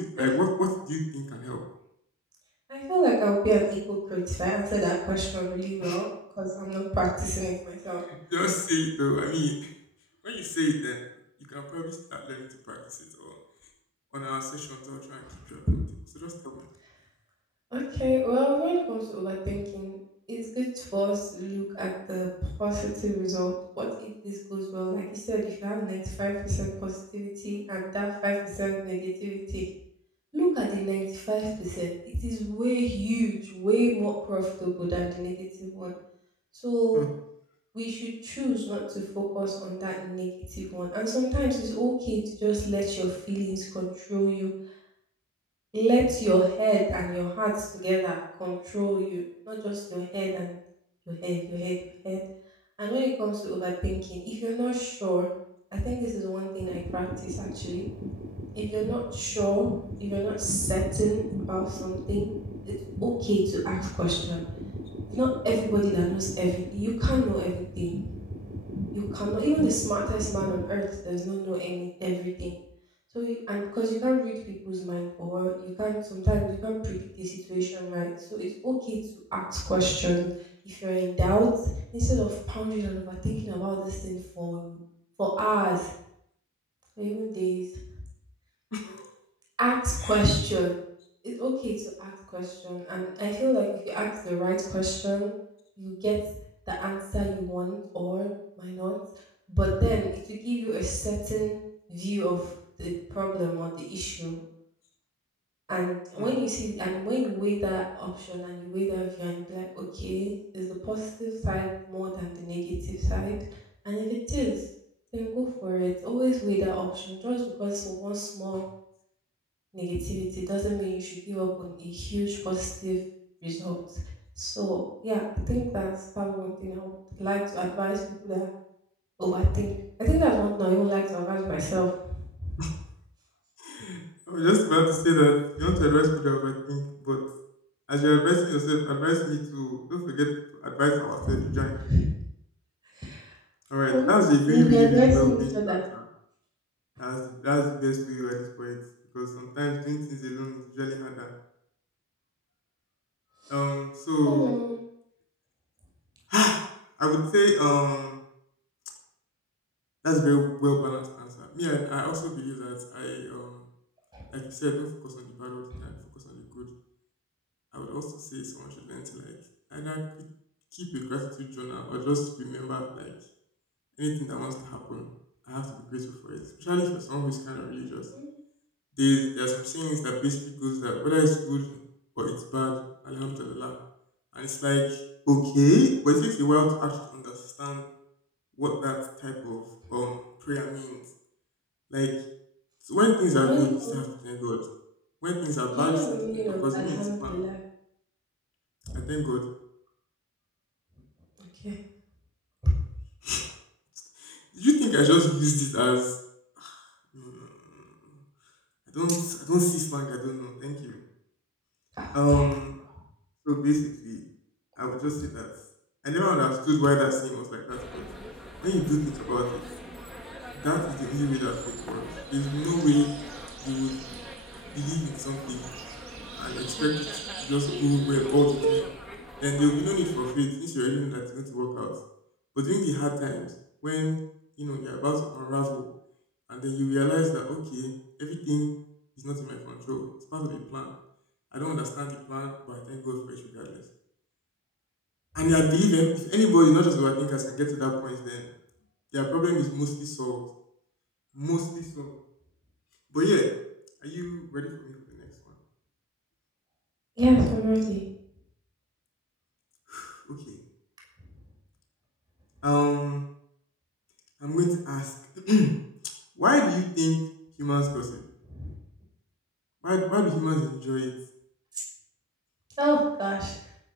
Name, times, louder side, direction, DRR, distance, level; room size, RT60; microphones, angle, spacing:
voice 1, 0.0-1.6 5.8-6.0 8.3-9.7 10.2-11.0 11.5-12.8 13.2-13.3 14.1-15.6 16.2-16.6 36.9-37.1 60.8-60.9 88.7-89.1 90.0-90.2 106.2-106.3 132.6-132.7 133.6-134.0 134.3-137.2 137.9-140.3 140.6-141.7 143.7-145.5 145.9-146.0 147.0-148.8 149.1-151.3 153.5-154.5 156.3-156.7 157.0-158.2 160.0-163.6 164.3-165.9 166.2-166.6 167.7-168.0 168.3-169.3 169.7-170.0 170.7-173.1 174.0-175.1 175.5-178.0 179.0-181.8 182.2-182.7 183.0-183.7 184.3-185.0 185.3-187.8 188.6-189.6 189.9-191.0 191.9-192.1 192.9-194.6 195.2-197.4 199.1-199.4 203.2-203.5 204.2-206.1 206.6-206.8 207.1-207.5 208.9-211.0 212.1-212.7 213.5-214.2 214.8-215.5 216.0-218.0 218.6-219.4 220.6-222.0 222.3-223.1 223.6-224.0 224.7-225.7 226.4-226.9 227.4-228.9 229.4-231.9 232.6-233.5 233.8-234.2 234.6-235.9 236.5-237.9 238.2-238.7 239.2-240.9 241.5-243.8 245.3-248.4 249.1-250.4 251.3-252.1 253.1-253.5 254.0-255.3 259.9-260.6 262.6-263.2 264.4-265.1 265.5-265.7 266.4-267.2 267.6-268.2 269.8-271.1, left 1 dB, 65° left, 0 dB, 3.2 m, -26 dB
voice 2, 2.7-6.1 6.4-8.0 15.6-15.7 17.7-20.0 20.3-22.3 22.6-29.6 30.3-35.3 35.6-35.9 36.6-37.0 37.7-44.5 45.7-50.6 51.1-51.7 52.0-52.2 52.8-55.3 55.7-57.8 58.5-59.7 60.0-61.2 61.5-62.3 62.7-62.8 63.0-64.4 65.1-68.0 68.9-72.5 73.1-74.3 74.6-79.0 79.3-84.8 85.2-85.9 87.0-87.6 89.6-90.8 91.2-95.3 95.8-96.2 96.7-99.0 99.5-101.6 101.9-102.5 102.8-104.4 105.7-113.3 113.8-114.6 115.1-118.6 119.7-123.0 123.4-124.0 124.4-126.9 127.2-128.5 129.2-129.7 130.0-132.5 135.7-135.8 141.2-142.0 143.0-143.3 143.9-144.1 144.5-145.8 153.4-153.5 154.2-154.8 164.1-164.2 165.7-165.9 177.8-178.3 193.4-193.9 195.7-197.6 198.9-199.1 201.4-201.7 202.6-202.8 212.0-212.5 215.2-215.3 245.4-245.5 257.2-258.0 268.5-268.7 272.8-273.5, right 1 dB, 20° right, -2 dB, 6.5 m, -28 dB
pulsar-sounds, 56.6-70.7, equal, 40° right, 3.1 m, -37 dB
sound 1, 217.7-230.3, equal, ahead, 2.0 m, -43 dB
sound 2, 221.3-228.8, right 5 dB, 70° right, 1.6 m, -36 dB
15.0 x 13.0 x 5.0 m, 0.70 s
head